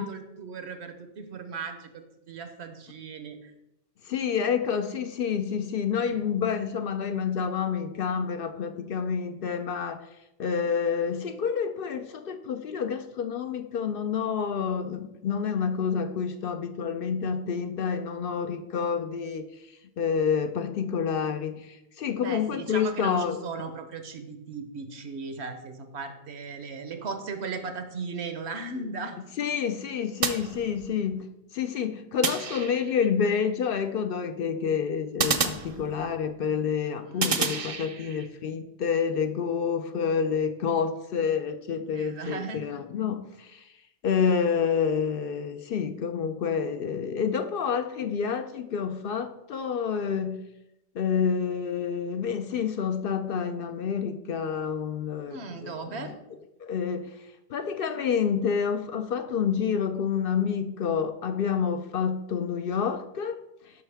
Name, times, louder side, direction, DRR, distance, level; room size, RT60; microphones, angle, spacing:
voice 1, 0.0-3.5 22.2-29.2 36.8-37.3 41.9-42.7 55.3-56.1, right 4 dB, 75° right, 8 dB, 1.1 m, -37 dB
voice 2, 4.0-10.1 10.4-19.5 20.0-23.4 29.4-31.3 31.5-43.7 44.0-50.4 50.9-56.1 56.6-57.1 57.5-63.4, left 6 dB, 60° left, 8 dB, 0.7 m, -28 dB
sound 1, 30.2-31.1 32.2-33.1 35.2-36.3 37.2-38.3, right 5 dB, 45° right, 0.5 m, -30 dB
12.0 x 4.4 x 3.4 m, 0.89 s
omnidirectional pair, 1.2 m